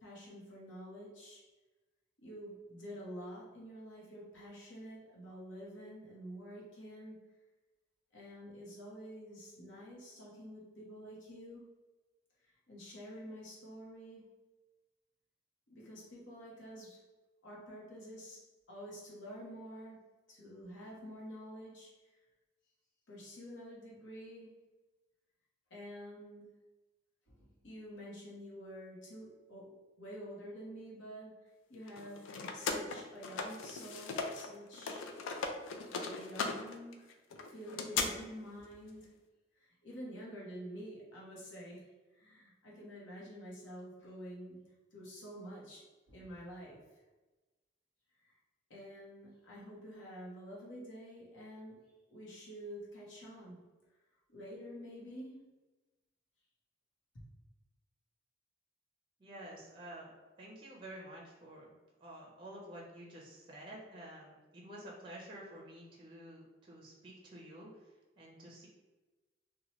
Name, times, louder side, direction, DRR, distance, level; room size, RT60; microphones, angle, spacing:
voice 1, 0.0-1.4 2.2-7.2 8.1-11.6 12.4-14.3 15.7-17.0 17.4-18.4 18.7-20.0 20.3-21.9 23.1-24.6 25.7-26.6 27.3-31.4 31.7-35.1 35.9-37.1 37.5-39.2 39.5-44.6 44.9-46.8 48.2-48.3 48.7-51.8 52.1-53.6 54.3-55.5 57.1-57.2, equal, 70° left, -5 dB, 0.9 m, -49 dB
sound 1, 31.9-34.5 34.7-38.1, left 4 dB, 90° left, 0.3 m, -38 dB
voice 2, 59.2-61.7 62.0-68.7, right 1 dB, 25° right, -3 dB, 0.5 m, -50 dB
2.8 x 2.2 x 2.9 m, 1.2 s
head